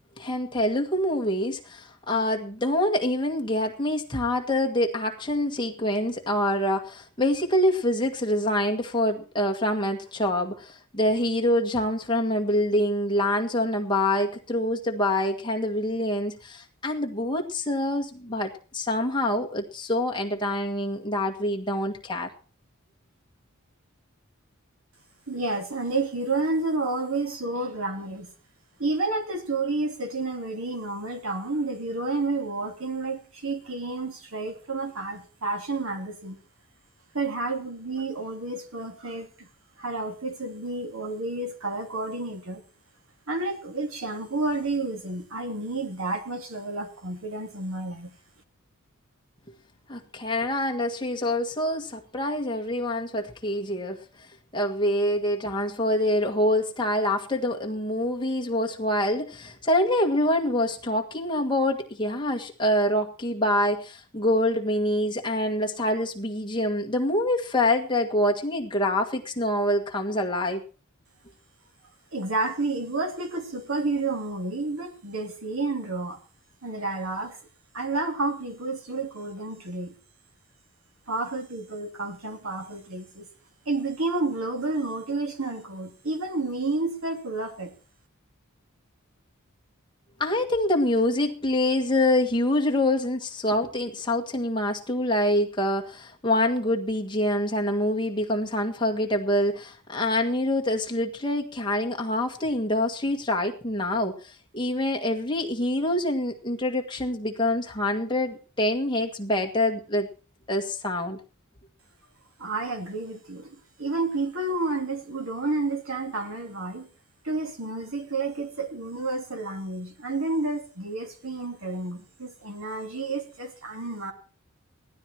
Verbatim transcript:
And Telugu movies, uh, don't even get me started. Their action sequence are uh, basically physics designed for uh, from a job. The hero jumps from a building, lands on a bike, throws the bike, and the villains, and the boat serves. But somehow it's so entertaining that we don't care. Yes, and the heroines are always so glamorous. Even if the story is set in a very normal town, the heroine will walk in like she came straight from a fa- fashion magazine. Her hair would be always perfect, her outfits would be always color coordinated. I'm like, which shampoo are they using? I need that much level of confidence in my life. Uh, Canada industry is also surprise everyone with K G F. The way they transfer their whole style after the movies was wild. Suddenly everyone was talking about yeah, sh- uh, Rocky by gold minis and the stylish B G M. The movie felt like watching a graphics novel comes alive. Exactly, it was like a superhero movie, but desi and raw. And the dialogues, I love how people still quote them today. Powerful people come from powerful places. It became a global motivational quote. Even memes were full of it. I think the music plays a huge roles in South in South cinemas too. Like uh, one good B G Ms and the movie becomes unforgettable. And Anirudh is literally carrying half the industries right now. Even every hero's in introductions becomes hundred ten x better with a sound. I agree with you. Even people who, under- who don't understand Tamil vibe to his music like it's a universal language. And then there's D S P in Telugu. His energy is just unmatched.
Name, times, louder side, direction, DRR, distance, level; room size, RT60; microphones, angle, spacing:
voice 1, 0.2-22.3 49.9-54.0 54.5-70.6 90.2-110.1 110.5-111.2, left 1 dB, 20° left, 1 dB, 1.8 m, -26 dB
voice 2, 25.3-28.3 28.8-36.4 37.1-39.5 39.8-42.6 43.3-48.1 72.1-76.2 76.6-77.4 77.7-80.0 81.1-83.3 83.6-87.7 112.4-116.9 117.2-124.1, right 3 dB, 70° right, 5 dB, 2.9 m, -30 dB
17.0 x 12.5 x 4.5 m, 0.37 s
head